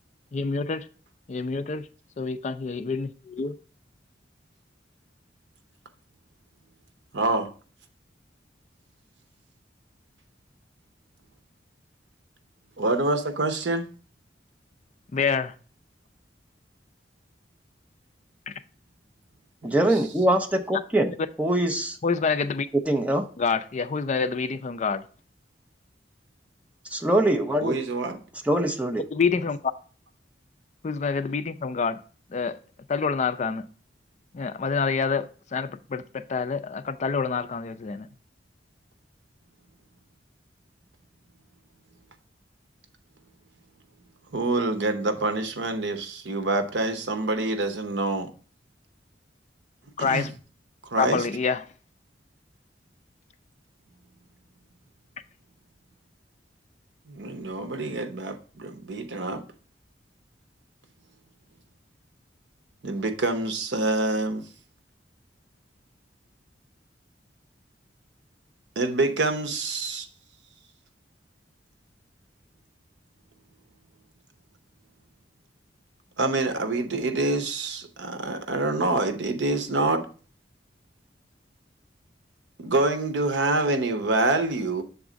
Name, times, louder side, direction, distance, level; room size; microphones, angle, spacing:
voice 1, 0.3-0.9 1.3-1.8 2.2-3.6 15.1-15.5 18.5-18.6 22.0-22.7 23.4-25.0 29.1-29.6 30.8-32.0 32.3-32.6 32.9-33.7 34.3-38.1 50.0-50.3 51.0-51.7, left 5 dB, 40° left, 0.4 m, -27 dB
voice 2, 7.1-7.5 12.8-13.9 19.6-19.9 27.6-28.2 44.3-48.3 50.0-50.3 50.9-51.2 57.1-59.4 62.8-64.4 68.8-70.1 76.2-80.1 82.6-84.8, right 2 dB, 80° right, 0.8 m, -26 dB
voice 3, 19.6-21.1 21.4-22.0 22.9-23.3 26.9-27.7 28.4-29.0, right 1 dB, 10° right, 0.6 m, -23 dB
7.0 x 3.6 x 5.0 m
head